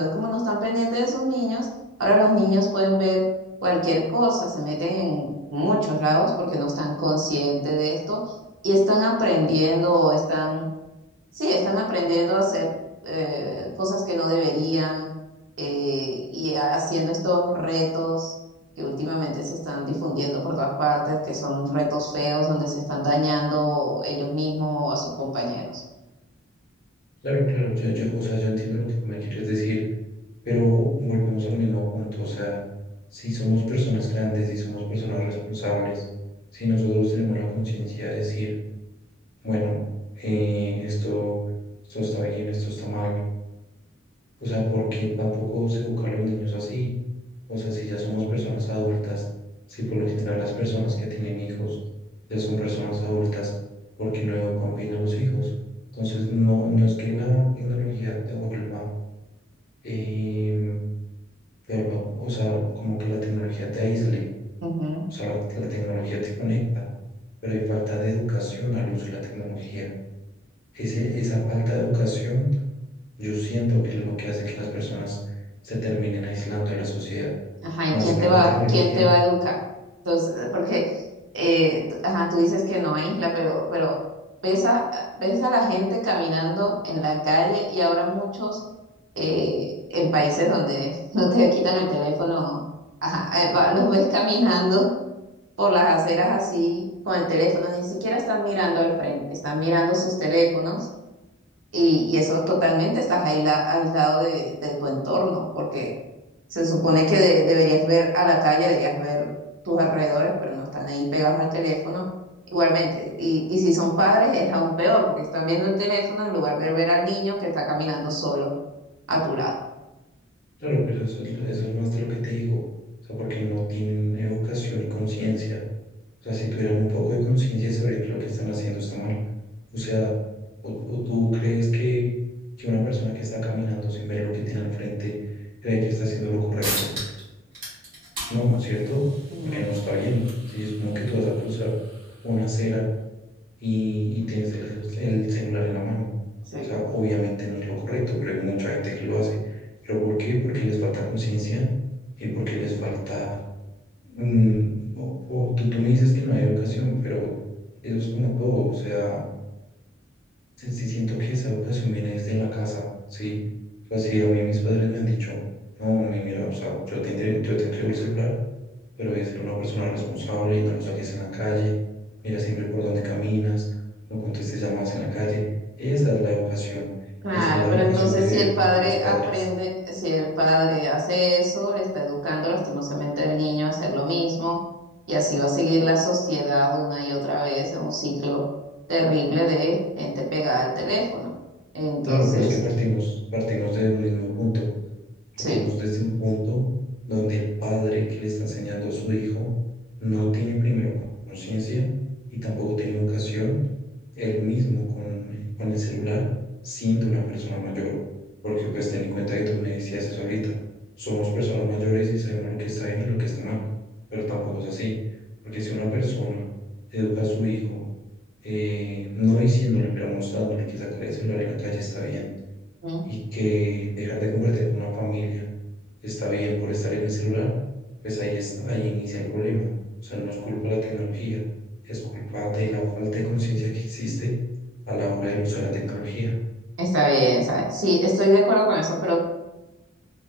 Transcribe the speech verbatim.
Como no están pendientes de sus niños, ahora los niños pueden ver cualquier cosa, se meten en muchos lados porque no están conscientes de esto y están aprendiendo o están, sí, están aprendiendo a hacer eh, cosas que no deberían eh, y haciendo estos retos que últimamente se están difundiendo por todas partes, que son retos feos donde se están dañando ellos mismos o a sus compañeros. Claro, claro, ya, ya, o sea, ya entiendo lo que tú me quieres decir, pero volvemos al mismo punto, o sea, si somos personas grandes, si somos personas responsables, si nosotros tenemos la conciencia de decir, bueno, eh, esto, esto está bien, esto está mal, o sea, porque tampoco se educa a los niños así, o sea, si ya somos personas adultas, si por lo general las personas que tienen hijos ya son personas adultas, porque no educan bien a los hijos. Entonces, no, no es que la tecnología te vuelva, eh, te vuelva, o sea, como que la tecnología te aísle, Ujú. o sea, la, la tecnología te conecta, pero hay falta de educación al uso de la tecnología. Ese, esa falta de educación, yo siento que es lo que hace que las personas se terminen aislando de la sociedad, Ajá, ¿y más quién que te la va, quién te tecnología. va a educar? Entonces, porque eh, ajá, tú dices que no aísla, pero, pero ves a, ves a la gente caminando en la calle y ahora muchos eh, en países donde no te quitan el teléfono, ajá, eh, va- los ves caminando por las aceras así con el teléfono, ni siquiera están mirando al frente, están mirando sus teléfonos y, y eso totalmente estás aisla- aislado de, de tu entorno, porque se supone que de- deberías ver a la calle, deberías ver tus alrededores, pero no están ahí pegados al teléfono. Igualmente, y, y si son padres es aún peor, porque están viendo el teléfono en lugar de ver al niño que está caminando solo a tu lado. Claro, pero eso es, lo- eso es más de lo que te digo, o sea, porque no tienen educación y conciencia. O sea, si tuvieran un poco de conciencia de saber que lo que están haciendo está mal. O sea, o, o tú crees que, que una persona que está caminando sin ver lo que tiene al frente cree que está haciendo lo correcto. No, ¿cierto? Porque No. no está bien. Si es como que tú vas a cruzar una acera y, y tienes el, el celular en la mano. O sea, Sí. obviamente no es lo correcto, pero hay mucha gente que lo hace. ¿Pero por qué? Porque les falta conciencia y porque les falta... mm, o, o tú, tú me dices que no hay educación, pero eso es como todo. O sea, sí, sí siento que esa educación viene desde la casa, ¿sí? O sea, si a mí mis padres me han dicho, no, mi- mira, o sea, yo te, entre- yo te entrego el celular, pero debes ser una persona responsable, no lo saques en la calle, mira siempre por dónde caminas, no contestes llamadas en la calle. Esa es la educación, esa es Claro, la pero educación que entonces si el deben tener los padre padres. aprende, si el padre hace eso, está educando lastimosamente al niño a hacer lo mismo y así va a seguir la sociedad una y otra vez en un ciclo terrible de gente pegada al teléfono. Claro, pero es que Entonces, partimos, partimos del mismo punto, sí, partimos desde un punto donde el padre que le está enseñando a su hijo no tiene primero conciencia y tampoco tiene educación, él mismo con, con el celular, siendo una persona mayor, porque pues ten en cuenta que tú me decías eso ahorita, somos personas mayores y sabemos lo que está bien y lo que está mal, pero tampoco es así, porque si una persona educa a su hijo, eh, no diciéndole, pero mostrándole que sacar el celular en la calle está bien ¿mm? y que dejar de compartir con una familia está bien por estar en el celular, pues ahí está, ahí inicia el problema. O sea, no es culpa de la tecnología, es culpa de la falta de conciencia que existe a la hora del uso de la tecnología. Está bien, ¿sabes? Sí, estoy de acuerdo con eso, pero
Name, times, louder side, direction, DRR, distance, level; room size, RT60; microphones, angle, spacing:
voice 1, 0.0-1.7 2.0-3.3 3.6-8.2 8.6-10.7 11.3-12.7 13.0-15.1 15.6-18.3 18.8-25.8 64.6-65.0 77.6-79.6 80.0-81.0 81.3-84.0 84.4-88.6 89.2-92.6 93.0-94.9 95.6-100.8 101.7-105.9 106.5-109.3 109.6-112.1 112.5-118.5 119.1-119.6 139.3-139.6 146.5-146.7 177.2-184.6 185.1-188.4 188.9-191.3 191.7-192.6 195.4-195.6 222.8-223.0 236.8-239.2, equal, 75° right, -1 dB, 0.7 m, -22 dB
voice 2, 27.2-29.8 30.4-32.6 33.1-36.0 36.5-38.5 39.4-39.8 40.2-41.4 41.9-43.2 44.4-46.9 47.5-49.2 49.7-51.7 52.3-53.5 54.0-55.5 55.9-58.9 59.8-60.8 61.7-64.2 65.1-66.9 67.4-69.9 70.7-72.5 73.2-75.2 75.6-77.3 77.9-79.1 120.6-122.6 123.1-125.6 126.2-129.2 129.7-130.1 130.6-132.1 132.6-135.1 135.6-136.9 138.3-139.0 139.4-141.7 142.2-142.9 143.6-146.1 146.6-151.7 152.2-153.4 154.0-157.3 157.8-159.2 160.6-163.4 163.9-165.4 165.8-168.3 169.0-171.7 172.2-173.6 174.1-175.4 175.8-176.9 177.3-179.4 192.0-194.7 195.3-196.6 197.1-199.5 200.0-200.9 201.3-201.8 202.3-203.6 204.2-206.2 206.6-207.9 208.4-210.6 211.0-213.6 214.1-214.9 215.4-216.4 216.9-217.8 218.4-222.3 223.0-225.4 226.0-227.5 228.0-229.7 230.0-231.4 231.8-234.3 234.9-236.3, equal, 50° left, -5 dB, 1.0 m, -25 dB
sound 1, 136.2-136.3 136.6-137.3 137.5-142.7, right 1 dB, 45° right, 1.3 m, -36 dB
3.2 x 2.3 x 2.4 m, 1.0 s
head